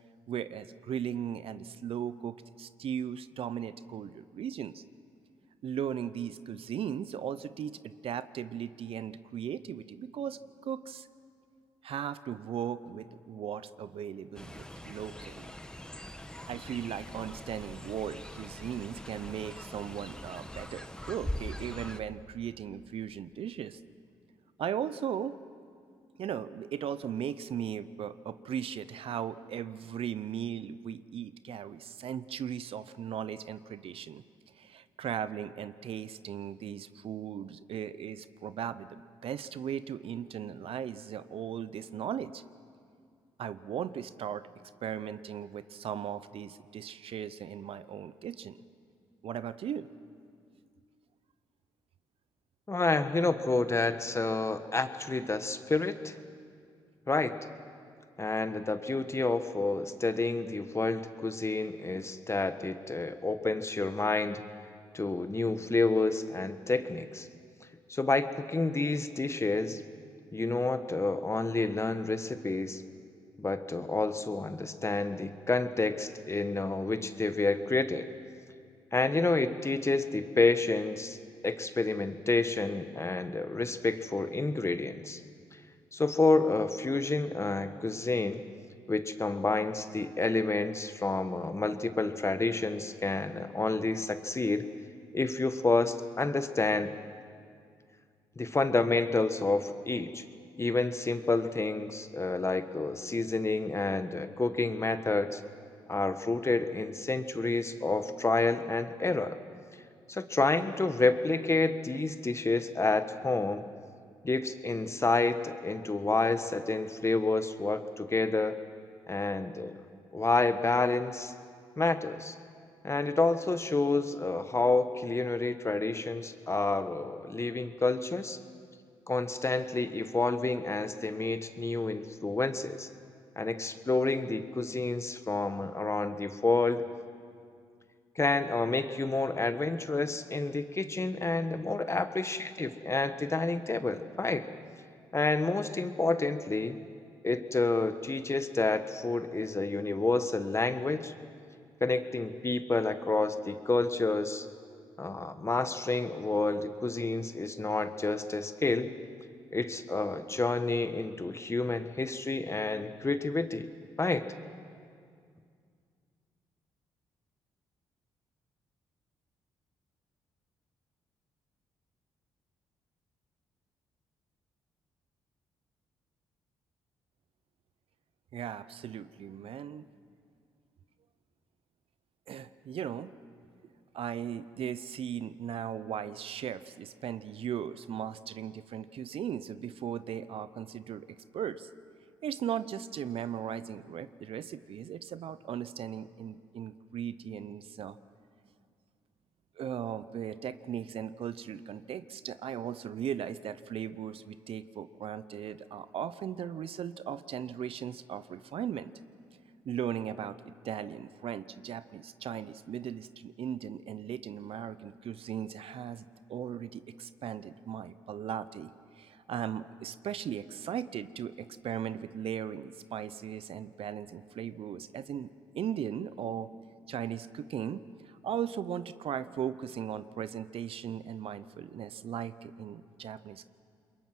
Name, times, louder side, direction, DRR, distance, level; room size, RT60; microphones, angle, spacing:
voice 1, 0.3-4.8 5.6-11.1 11.8-15.5 16.5-23.8 24.6-25.4 26.2-34.2 34.5-42.4 43.4-44.5 44.8-48.6 49.2-49.9 178.3-179.9 182.3-183.1 183.9-191.7 192.2-198.0 199.6-208.9 209.6-210.4 210.6-218.7 219.0-226.5 226.9-233.5, right 9 dB, 65° right, 15 dB, 0.7 m, -37 dB
Fowl, 14.3-22.0, left 1 dB, 5° left, 1.2 m, -42 dB
voice 2, 52.7-56.2 57.1-57.3 58.2-64.4 64.9-67.3 67.9-69.8 70.3-72.8 73.4-78.1 78.9-81.2 81.4-85.2 85.9-88.4 88.9-94.7 95.1-96.9 98.4-100.2 100.6-105.4 105.9-109.3 110.1-113.6 114.2-118.5 119.1-119.8 120.1-121.3 121.8-122.3 122.8-128.4 129.1-132.9 133.4-136.8 138.1-144.5 145.1-146.8 147.2-151.1 151.8-154.5 155.0-158.9 159.5-163.7 164.0-164.3, left 3 dB, 25° left, 10 dB, 1.5 m, -29 dB
28.0 x 22.5 x 6.1 m, 2.3 s
supercardioid pair, 55°, 10 cm